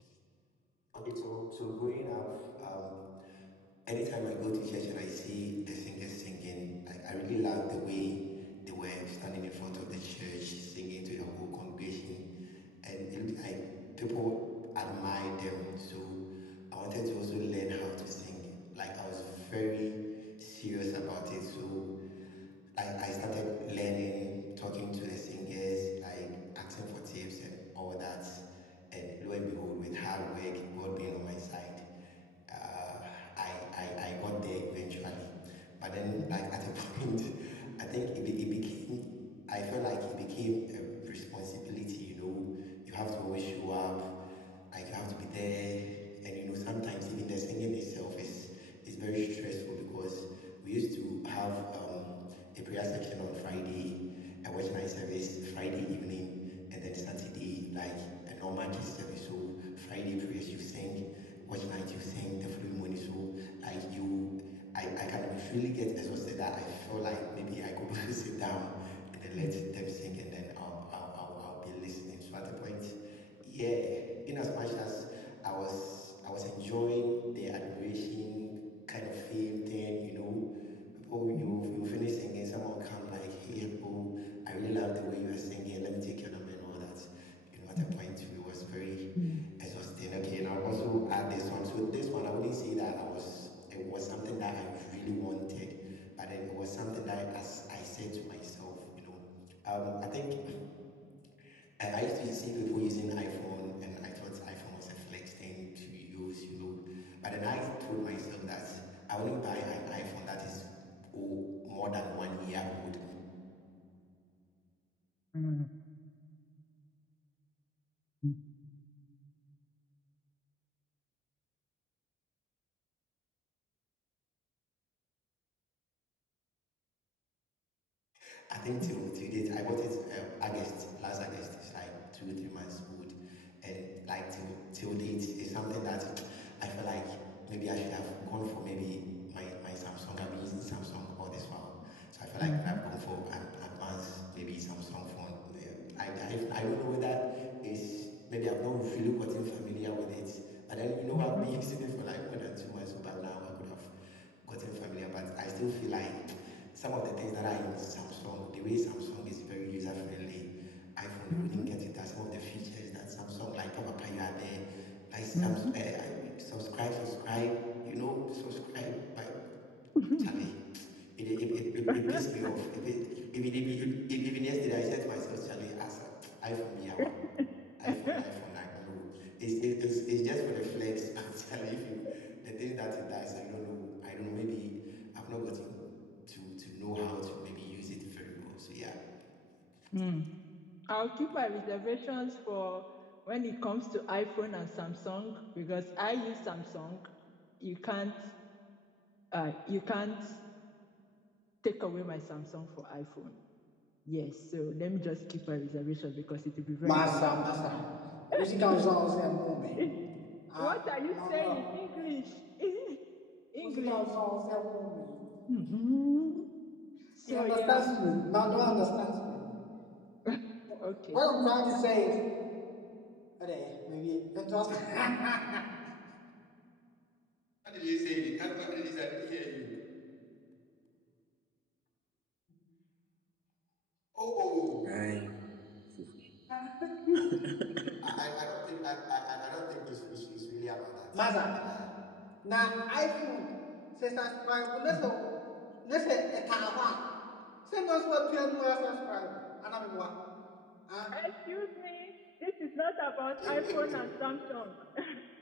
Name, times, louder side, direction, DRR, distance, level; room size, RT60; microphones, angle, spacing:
voice 1, 0.9-3.0 3.2-3.5 3.9-13.6 14.0-14.4 14.7-22.5 22.7-26.3 26.5-32.2 32.5-39.0 39.5-78.5 78.9-89.1 89.6-99.2 99.6-100.6 101.4-110.7 111.1-113.1 128.2-137.2 137.5-139.0 139.3-167.6 167.8-169.3 170.2-170.5 170.7-177.1 177.8-185.8 186.3-189.0 227.6-229.8 234.1-234.9 238.0-241.2 241.6-241.8 253.4-253.8, left 1 dB, 50° left, 2 dB, 5.7 m, -39 dB
voice 2, 115.3-115.7 118.2-118.4 128.8-128.9 141.5-141.9 142.4-142.8 151.1-151.5 161.3-161.7 165.3-165.7 169.9-170.5 171.9-172.5 177.0-177.1 177.4-177.5 177.8-178.2 182.0-182.1 189.9-190.3 190.9-192.8 193.3-197.1 197.6-198.3 199.3-200.4 201.6-203.4 204.1-207.3 208.3-208.8 209.8-209.9 210.6-213.0 213.5-214.1 215.5-216.5 217.2-217.9 220.2-220.4 220.8-221.2 244.9-245.1 251.1-252.1 252.4-255.2, left 2 dB, 20° left, 6 dB, 0.9 m, -36 dB
voice 3, 206.8-207.8 208.3-209.8 210.5-210.7 211.1-211.6 213.6-215.2 217.3-219.5 221.1-222.1 223.4-225.6 236.5-237.2 241.1-241.5 242.4-243.5 244.0-245.3 245.8-247.0 247.7-250.1 250.9-251.1, left 3 dB, 75° left, -2 dB, 4.4 m, -32 dB
voice 4, 234.8-235.6 235.9-236.4 237.1-238.2, right 6 dB, 50° right, 4 dB, 1.6 m, -40 dB
30.0 x 14.5 x 7.0 m, 2.5 s
cardioid pair, 90°, 20 cm